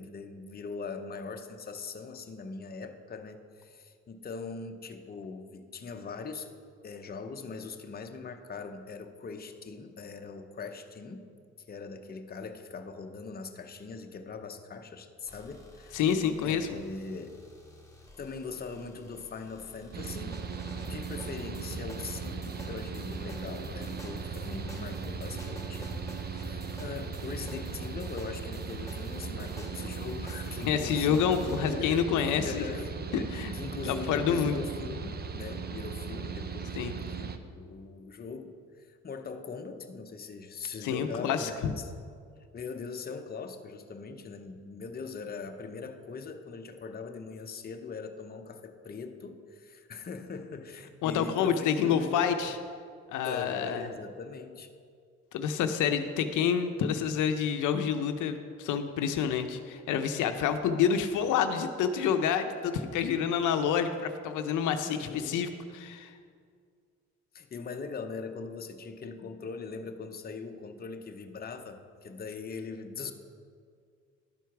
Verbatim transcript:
virou a maior sensação, assim, na minha época, né? Então, tipo, tinha vários é, jogos, mas os que mais me marcaram era o Crash Team, era o Crash Team, que era daquele cara que ficava rodando nas caixinhas e quebrava as caixas, sabe? Sim, sim, conheço. E também gostava muito do Final Fantasy, de preferência o cinco, que eu achei bem legal, né? O também me marcou bastante. Uh, Resident Evil, eu acho que não teve ninguém se marcou nesse jogo. Esse jogo é um, quem não conhece, tá fora do mundo. Né? Virou filme depois Sim. do jogo. Mortal Kombat, não sei se... se Sim, jogaram, um clássico. Mas, meu Deus, isso é um clássico, justamente, né? Meu Deus, era a primeira coisa, quando a gente acordava de manhã cedo, era tomar um café preto. Mortal Kombat, The King of Fight. É, exatamente. Toda essa série Tekken, toda essa série de jogos de luta são impressionantes. Era viciado, ficava com o dedo esfolado de tanto jogar, de tanto ficar girando analógico pra ficar fazendo um macete específico. E o mais legal, né, era quando você tinha aquele controle, lembra quando saiu o controle que vibrava? Que daí ele...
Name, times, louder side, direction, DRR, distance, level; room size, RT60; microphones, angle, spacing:
voice 1, 0.0-6.5 6.8-11.3 11.7-16.2 16.4-17.4 18.2-20.5 20.8-25.9 26.2-41.9 42.5-52.4 53.2-54.7 64.9-65.6 67.3-73.1, left 4 dB, 30° left, 6 dB, 0.7 m, -41 dB
sound 1, 15.3-32.0, left 1 dB, 10° left, 1.4 m, -48 dB
voice 2, 15.9-16.7 30.6-32.6 33.1-33.5 33.8-34.6 36.8-37.0 40.8-41.5 51.0-52.6 53.1-53.8 55.3-65.5 65.7-66.1, left 7 dB, 85° left, 8 dB, 0.6 m, -28 dB
Mechanical fan, 19.9-37.4, right 5 dB, 35° right, 0.6 m, -38 dB
11.0 x 4.6 x 5.8 m, 2.2 s
cardioid pair, 90°, 30 cm